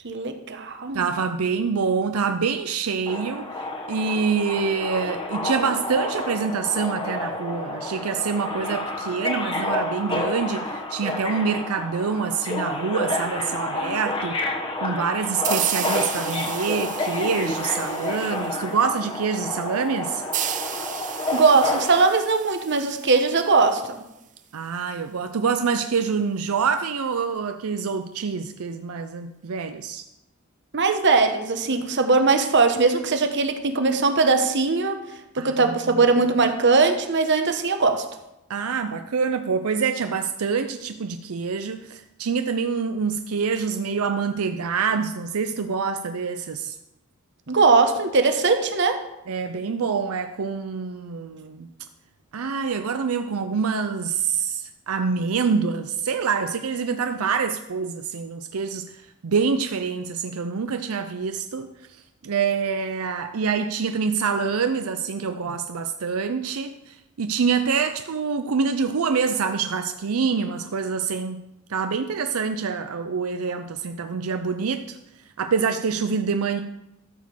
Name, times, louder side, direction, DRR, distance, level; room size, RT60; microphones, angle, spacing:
voice 1, 0.0-1.0 21.3-24.0 30.7-35.0 35.3-38.1 47.5-49.0, right 4 dB, 55° right, 7 dB, 1.1 m, -20 dB
voice 2, 0.9-14.4 14.8-20.2 24.5-30.0 35.4-36.0 38.5-46.8 49.3-51.7 52.3-71.4 71.7-75.0 75.4-76.6, right 5 dB, 85° right, 8 dB, 0.5 m, -26 dB
Subway metro underground, 3.1-22.0, left 1 dB, 25° left, 1.1 m, -29 dB
sound 1, 15.4-18.8 20.3-23.8, right 11 dB, 35° right, 0.6 m, -33 dB
13.0 x 5.2 x 6.9 m, 0.90 s
head